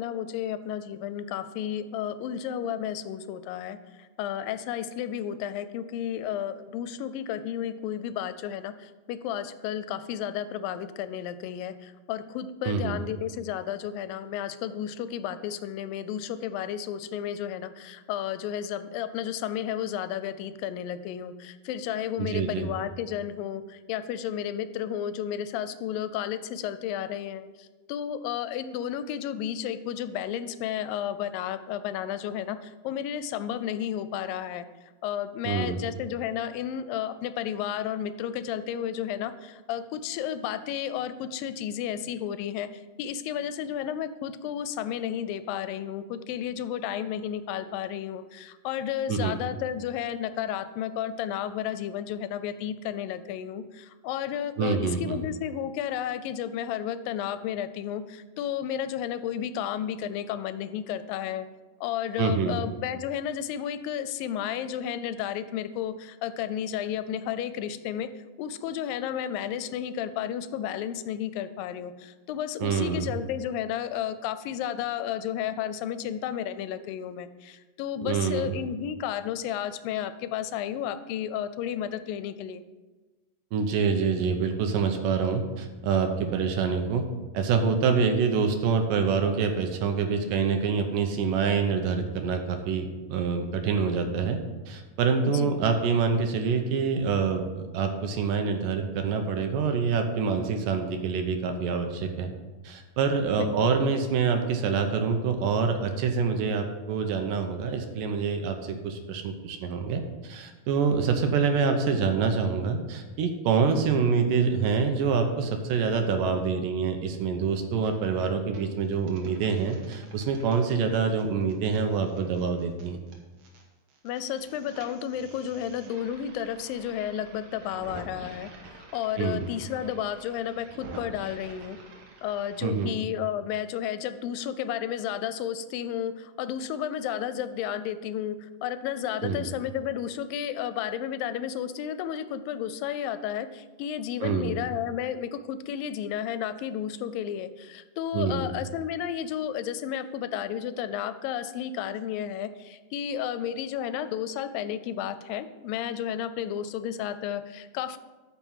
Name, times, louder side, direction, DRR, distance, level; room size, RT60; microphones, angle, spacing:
voice 1, 0.0-34.6 35.0-42.7 43.0-61.5 61.8-68.1 68.4-82.6 95.3-95.5 103.4-103.7 124.0-131.8 132.2-158.0, left 10 dB, 85° left, 12 dB, 2.2 m, -32 dB
voice 2, 12.7-13.0 22.2-22.7 35.4-35.8 49.1-49.4 54.6-55.2 62.2-62.6 72.6-73.1 78.0-78.6 83.5-87.0 87.3-94.4 94.7-102.3 102.6-123.0 129.2-129.4 132.6-132.9 139.2-139.5 144.2-144.6 148.1-148.5, right 5 dB, 75° right, 6 dB, 2.4 m, -26 dB
sound 1, 117.6-118.2 118.5-123.6 123.9-132.8, right 2 dB, 60° right, 1.9 m, -48 dB
9.1 x 5.9 x 5.6 m, 1.2 s
omnidirectional pair, 4.0 m